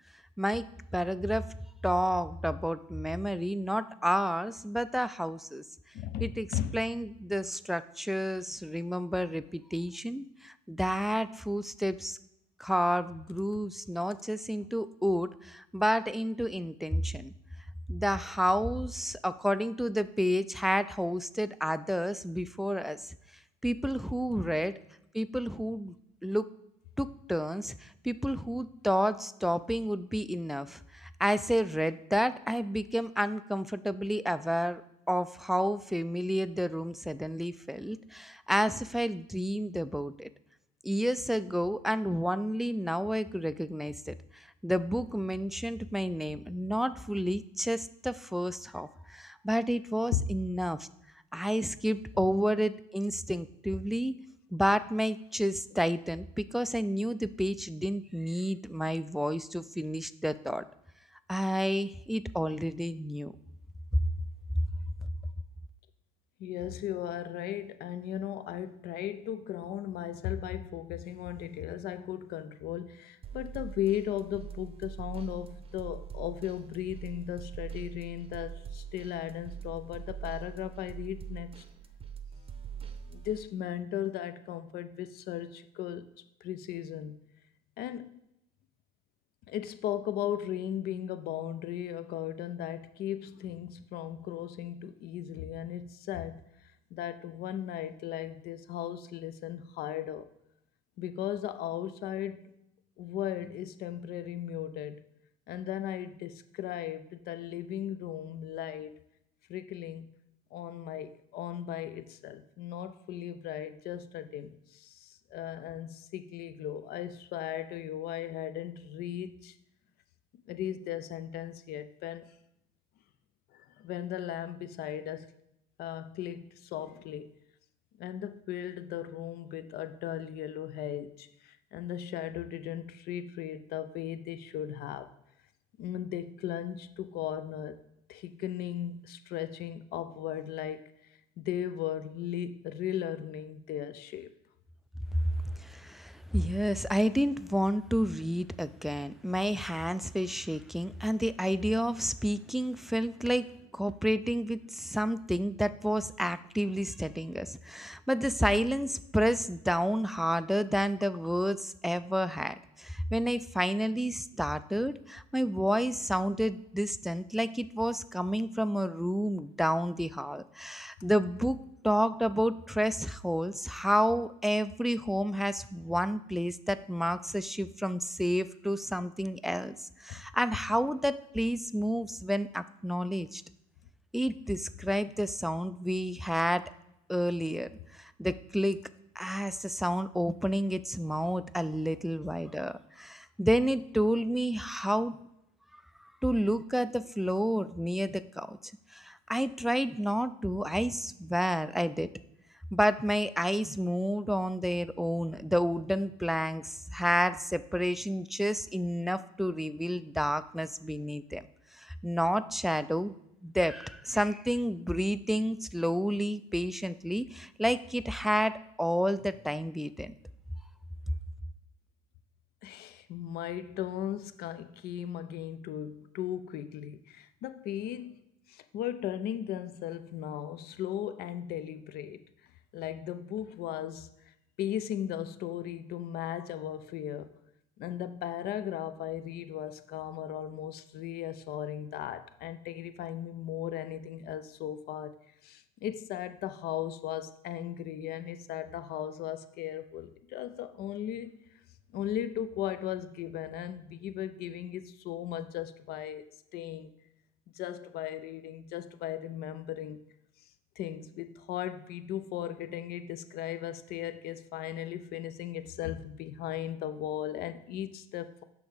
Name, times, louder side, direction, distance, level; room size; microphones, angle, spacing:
voice 1, 0.9-1.4 1.8-5.6 6.2-6.5 6.7-12.2 12.6-17.3 17.9-23.2 23.6-24.7 25.1-25.9 26.2-26.4 27.0-34.8 35.1-40.3 40.8-44.1 44.6-50.9 51.3-54.1 54.5-60.6 61.3-63.3 145.6-153.5 153.7-171.6 171.8-183.4 184.1-186.7 187.1-188.8 189.2-195.2 195.7-195.8 196.2-198.6 198.9-202.1 202.7-211.5 211.8-213.2 213.4-220.1, equal, ahead, 0.3 m, -30 dB
voice 2, 5.9-6.7 52.1-52.3 66.4-81.6 83.1-86.1 86.4-87.2 87.8-88.2 89.5-100.3 101.0-102.5 103.0-105.0 105.5-108.9 109.5-110.1 110.5-119.5 120.4-122.3 123.5-125.3 125.8-127.3 128.0-135.1 135.8-137.8 138.1-140.9 141.4-144.3 171.0-171.1 180.1-180.2 222.6-228.2 228.5-232.2 232.7-237.4 237.8-245.2 245.4-251.4 251.9-256.9 257.5-260.0 260.8-268.4, left 11 dB, 60° left, 0.6 m, -37 dB
sound 1, 73.2-83.4, right 7 dB, 30° right, 0.7 m, -43 dB
6.2 x 3.4 x 5.0 m
hypercardioid pair, 75°, 18 cm